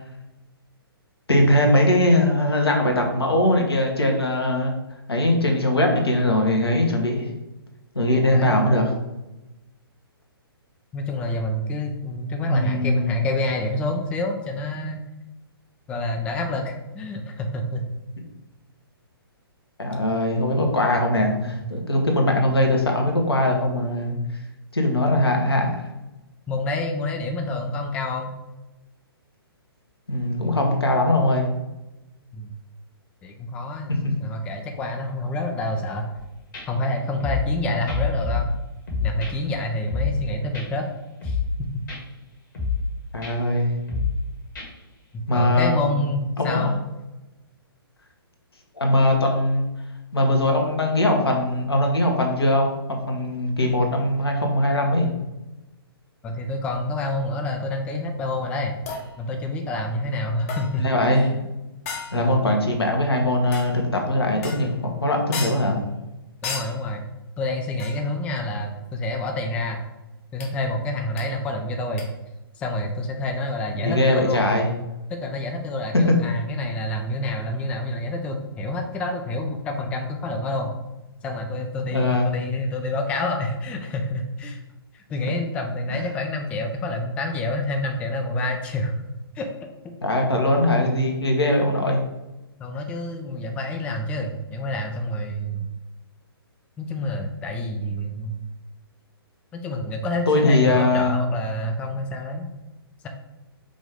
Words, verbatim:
tìm thêm mấy cái ờ, dạng bài tập mẫu này kia trên ờ, ấy trên trong web này kia rồi ấy chuẩn bị rồi ghi lên vào mới được. Nói chung là giờ mình cứ trước mắt là hạ kia mình hạ ca pê i điểm xuống xíu cho nó gọi là đỡ áp lực. Trời ơi không biết có qua không nè, cái, cái một bạn không gây tôi sợ mới có qua được không mà, chứ đừng nói là hạ hạ. Môn đấy môn đấy điểm bình thường có ông cao không? Ừ, cũng không cao lắm đâu ơi. Vậy cũng khó mà kệ chắc qua nó không, không rớt được đâu sợ. Không phải không phải là chiến dạy là không rớt được đâu, nào phải chiến dạy thì mới suy nghĩ tới việc rớt. Trời ơi mà cái môn ông, sao à, mà tuần mà vừa rồi ông đăng ký học phần ông đăng ký học phần chưa, ông học phần kỳ một năm hai không hai lăm ấy? Rồi thì tôi còn có ba môn nữa là tôi đăng ký hết ba môn rồi đây, mà tôi chưa biết là làm như thế nào. Hay vậy là môn quản trị mạng với hai môn uh, thực tập với lại tốt nghiệp có, có loại tốt nghiệp hả? Đúng rồi đúng rồi, tôi đang suy nghĩ cái hướng nha là tôi sẽ bỏ tiền ra, tôi sẽ thuê một cái thằng nào đấy làm khóa luận cho tôi, xong rồi tôi sẽ thuê nó gọi là giải thích ghê vậy trái, tức là nó giải thích cho tôi là kiểu à cái này là làm như nào làm như nào như nào giải thích tôi hiểu hết cái đó, tôi hiểu một trăm phần trăm cái khóa luận đó luôn, xong rồi tôi tôi đi à. tôi đi tôi đi báo cáo rồi. Tôi nghĩ tầm tiền đấy chắc khoảng năm triệu, cái khóa luận tám triệu thêm năm triệu là mười ba triệu. Đấy thật luôn hả, gì gì ghê vậy ông nội? Không nói chứ vẫn phải làm chứ, vẫn phải làm xong rồi nói chung là tại vì nói chung mình có thể tôi thì uh... hoặc là không hay sao đấy. Sao?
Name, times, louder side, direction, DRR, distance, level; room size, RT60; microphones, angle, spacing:
voice 1, 1.3-4.7 5.1-7.3 7.9-8.9 12.4-13.1 19.8-24.2 24.7-25.9 30.1-31.5 33.9-34.1 43.1-43.8 45.3-45.8 46.4-46.7 48.7-49.6 50.1-55.1 60.8-61.2 62.1-65.8 73.8-74.7 75.9-76.0 81.9-82.3 85.9-86.0 90.0-92.0 100.3-101.2, left 1 dB, 75° left, 2 dB, 1.1 m, -21 dB
voice 2, 8.3-8.7 10.9-15.0 15.9-17.8 20.9-21.3 21.6-21.7 26.5-28.3 32.3-32.5 33.2-36.1 36.7-38.5 39.0-40.9 41.2-41.4 45.3-46.8 56.2-58.7 59.2-61.3 62.1-62.5 66.4-67.0 67.4-69.8 70.3-72.1 72.6-74.5 75.1-80.8 81.2-84.6 84.9-88.9 89.4-89.5 92.6-95.7 96.8-98.4 99.5-102.5, left 1 dB, 10° left, 3 dB, 0.3 m, -28 dB
sound 1, 36.2-36.3 36.5-36.6 37.2-37.6 37.9-38.6 38.9-39.3 39.9-40.2 40.5-40.7 41.2-41.6 41.9-42.0 42.5-42.9 43.2-43.3 43.9-44.2 44.5-44.7, left 4 dB, 55° left, 1.5 m, -26 dB
sound 2, 58.9-59.2 60.5-60.9 61.9-62.4 63.5-63.9 64.4-64.8 65.3-65.8 66.4-66.9 67.8-68.1 70.4-70.5 71.2-71.3 72.0-72.1, left 4 dB, 35° left, 0.8 m, -34 dB
5.1 x 2.6 x 3.5 m, 1.0 s
figure-of-eight pair, 125°, 13 cm